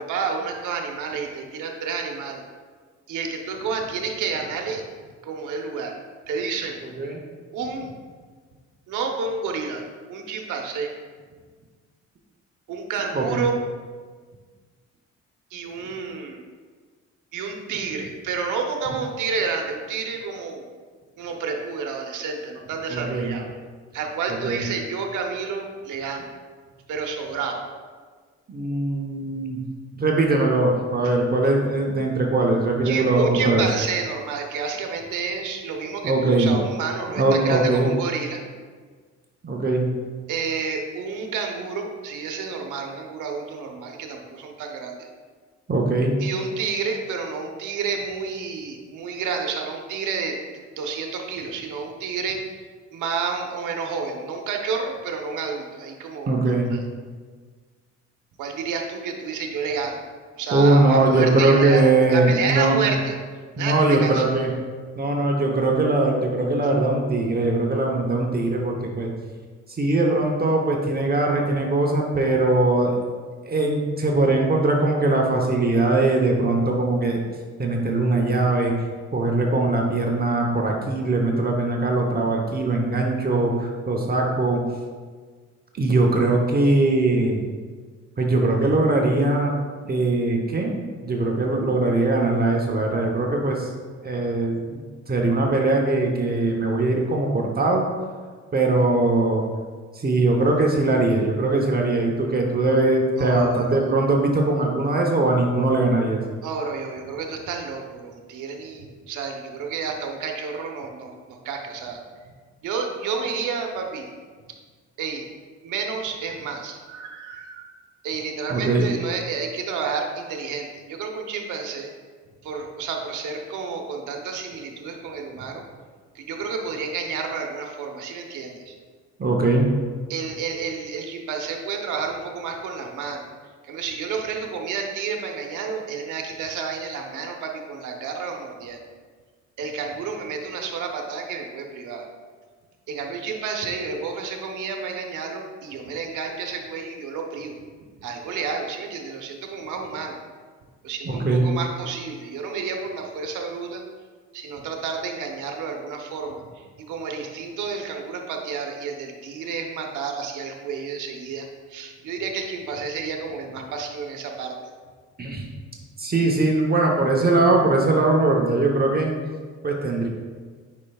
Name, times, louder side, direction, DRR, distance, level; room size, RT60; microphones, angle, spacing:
voice 1, 0.0-2.4 3.1-4.8 5.2-6.0 6.3-6.8 7.5-7.9 8.9-10.9 12.7-13.6 15.5-16.4 17.3-20.6 21.2-23.5 23.9-26.3 26.9-27.6 32.8-38.4 40.3-45.1 46.2-50.4 50.8-52.4 52.9-56.8 58.4-60.0 60.4-63.2 63.6-64.2 103.2-103.8 106.4-112.0 112.6-114.1 115.0-115.2 115.6-117.7 118.0-121.9 122.4-125.6 126.1-128.7 130.1-133.2 133.6-138.9 139.6-142.0 142.9-147.6 148.0-150.2 150.8-153.8 154.3-164.5, right 5 dB, 85° right, 2 dB, 0.9 m, -30 dB
voice 2, 6.8-7.2 13.1-13.4 18.9-19.0 22.9-23.3 24.3-24.6 28.5-29.6 30.0-33.7 36.0-36.6 37.2-37.9 39.4-39.9 45.7-46.2 56.3-56.7 60.5-62.8 63.6-64.5 65.0-69.1 69.7-73.0 73.5-77.2 77.6-78.7 79.1-84.6 85.8-87.4 88.2-89.5 89.9-93.7 94.0-94.8 95.1-97.9 98.5-99.4 99.9-106.2 118.5-118.9 129.2-129.7 151.0-151.5 165.2-165.4 166.0-169.1 169.6-170.1, right 2 dB, 30° right, 0 dB, 0.9 m, -21 dB
8.4 x 5.5 x 2.3 m, 1.5 s
cardioid pair, 90°, 30 cm